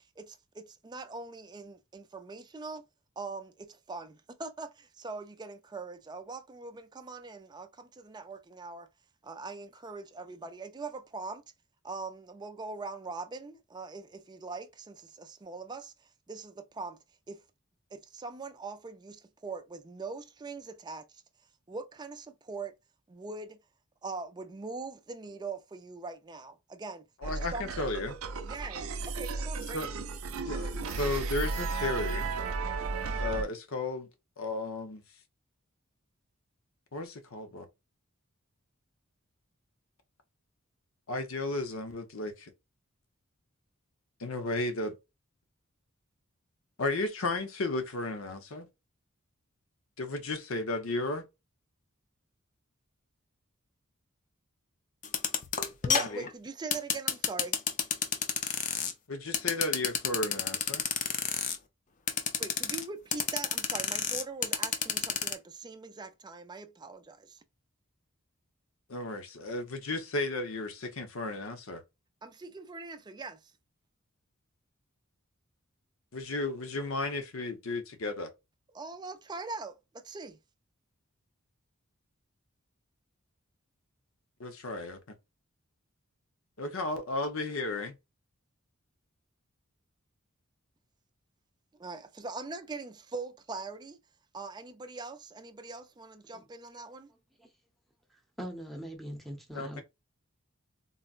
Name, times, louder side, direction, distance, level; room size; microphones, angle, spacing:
voice 1, 0.2-2.8 3.2-8.9 9.2-11.4 11.8-17.0 17.3-17.4 17.9-21.2 21.7-22.7 23.1-23.6 24.0-27.7 28.4-29.9 55.8-57.6 62.4-67.4 72.2-73.5 78.7-80.4 91.8-94.0 94.3-97.1, right 4 dB, 20° right, 0.4 m, -42 dB
voice 2, 27.2-28.2 29.7-29.9 30.4-32.3 33.2-34.1 34.4-35.0 36.9-37.7 41.1-42.5 44.2-44.9 46.8-48.7 50.0-51.2 56.0-56.2 59.1-60.8 68.9-71.8 76.1-78.3 84.4-85.0 86.6-88.0 99.5-99.8, left 2 dB, 70° left, 0.7 m, -34 dB
sound 1, 27.2-33.4, right 4 dB, 80° right, 0.5 m, -34 dB
sound 2, 55.0-58.9 59.3-61.6 62.1-62.8 63.1-65.3, left 7 dB, 40° left, 0.5 m, -29 dB
voice 3, 98.4-99.8, equal, ahead, 0.7 m, -41 dB
3.9 x 2.1 x 2.3 m
head